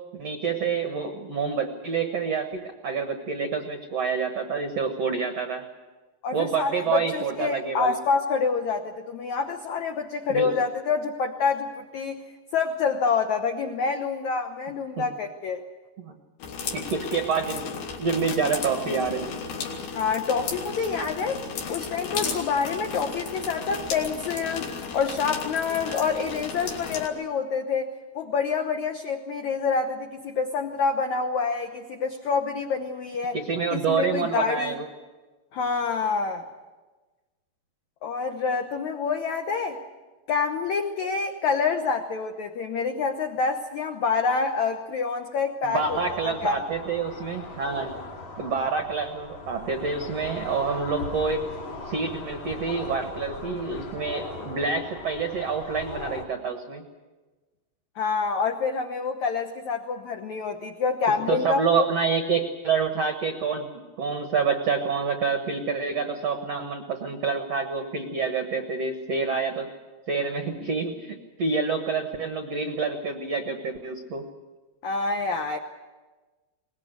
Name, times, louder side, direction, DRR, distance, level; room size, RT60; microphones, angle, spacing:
voice 1, 0.1-5.6 6.3-7.9 10.3-10.5 15.0-15.1 16.0-16.2 16.7-17.7 18.0-19.3 33.3-34.9 45.6-47.9 48.4-51.4 51.9-56.8 61.3-69.7 70.1-74.3, right 5 dB, 80° right, 6 dB, 1.4 m, -27 dB
voice 2, 6.2-12.2 12.5-15.6 19.9-21.4 21.7-33.4 33.7-34.8 35.5-36.4 38.0-39.8 40.3-46.6 58.0-61.9 74.8-75.6, left 5 dB, 85° left, 5 dB, 1.6 m, -27 dB
sound 1, 16.4-27.1, left 5 dB, 70° left, 3.9 m, -34 dB
sound 2, 45.8-56.2, left 2 dB, 45° left, 3.9 m, -39 dB
22.5 x 20.0 x 8.1 m, 1.2 s
omnidirectional pair, 5.1 m